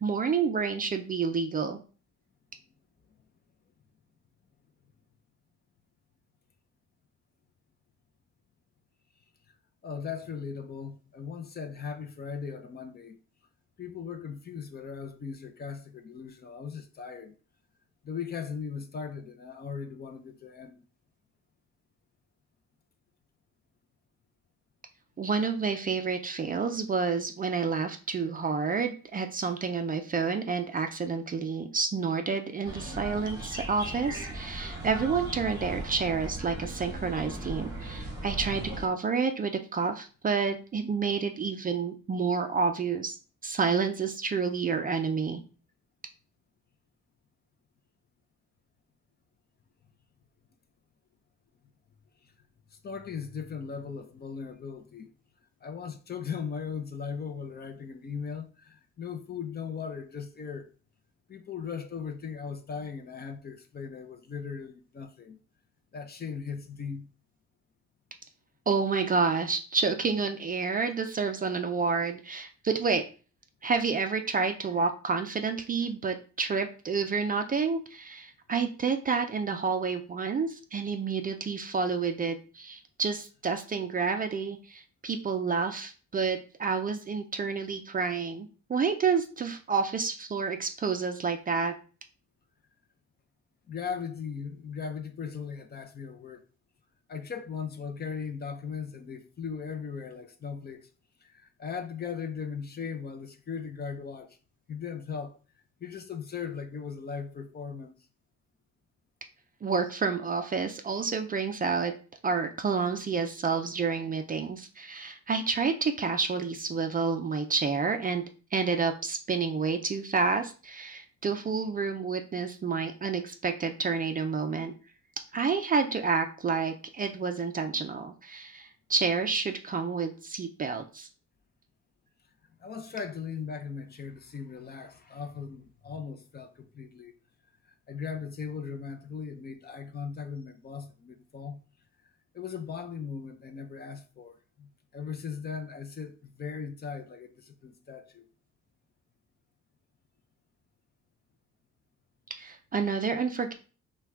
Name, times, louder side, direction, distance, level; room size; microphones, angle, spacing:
voice 1, 0.0-1.8 25.2-43.2 43.4-45.4 68.7-73.0 73.6-91.7 109.6-111.9 112.2-118.2 118.5-124.7 125.3-131.1 152.3-153.5, right 5 dB, 30° right, 0.4 m, -29 dB
voice 2, 9.8-13.2 13.8-17.3 18.0-20.8 52.2-52.3 52.7-55.1 55.6-60.7 61.3-65.4 65.9-67.1 93.7-96.4 97.1-100.9 101.2-104.4 104.7-105.4 105.8-108.1 132.6-137.1 137.6-141.6 142.3-148.3, left 6 dB, 35° left, 0.5 m, -38 dB
sound 1, 32.6-38.9, right 1 dB, 15° right, 1.6 m, -38 dB
5.7 x 2.2 x 3.5 m
cardioid pair, 150°, 29 cm